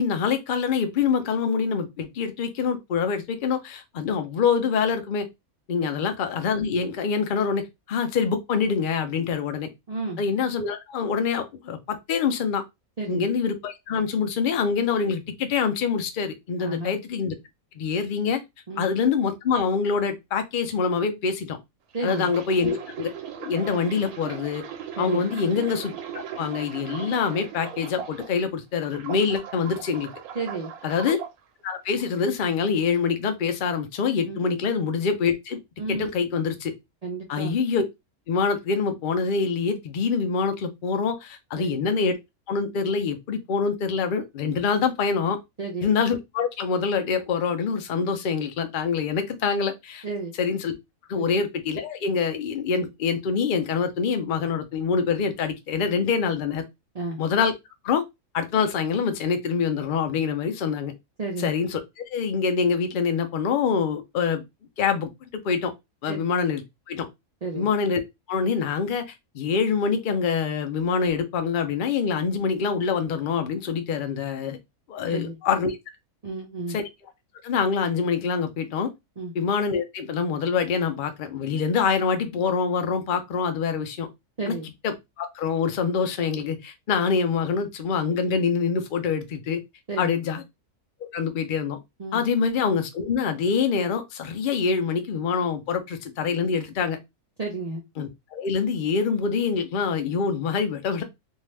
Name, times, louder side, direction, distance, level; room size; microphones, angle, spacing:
voice 1, 0.0-5.3 5.7-9.7 10.2-12.6 13.1-17.4 17.8-18.4 18.8-21.6 22.0-23.1 23.4-24.6 25.0-30.1 30.8-31.2 31.6-35.6 35.9-36.7 37.3-37.8 38.3-42.1 42.5-45.4 45.8-50.0 50.4-50.7 51.1-56.6 57.2-57.5 57.8-58.0 58.3-60.9 61.4-61.8 62.1-64.4 64.8-65.1 65.4-65.7 66.0-66.6 66.9-67.1 67.5-68.0 68.3-69.0 69.3-74.6 74.9-75.8 76.7-76.8 77.4-78.9 79.3-84.1 84.5-84.6 84.8-89.6 90.0-90.4 91.1-91.8 92.1-97.0 98.0-101.0, left 5 dB, 60° left, 0.5 m, -25 dB
voice 2, 9.9-10.2 13.0-13.3 16.6-16.9 18.7-18.9 21.9-22.3 25.0-25.3 30.3-30.7 34.3-34.4 35.8-36.1 37.0-37.6 41.6-41.8 45.6-45.9 50.0-50.3 51.1-51.3 56.9-57.2 61.2-61.5 66.1-66.3 67.4-67.7 75.1-75.4 76.2-76.8 79.2-79.3 84.4-84.7 89.9-90.2 92.0-92.2 97.4-97.8, right 3 dB, 60° right, 0.4 m, -32 dB
sound 1, 21.9-28.4 28.8-31.3 32.0-32.2, right 9 dB, 90° right, 1.1 m, -39 dB
2.6 x 2.4 x 3.2 m
omnidirectional pair, 1.5 m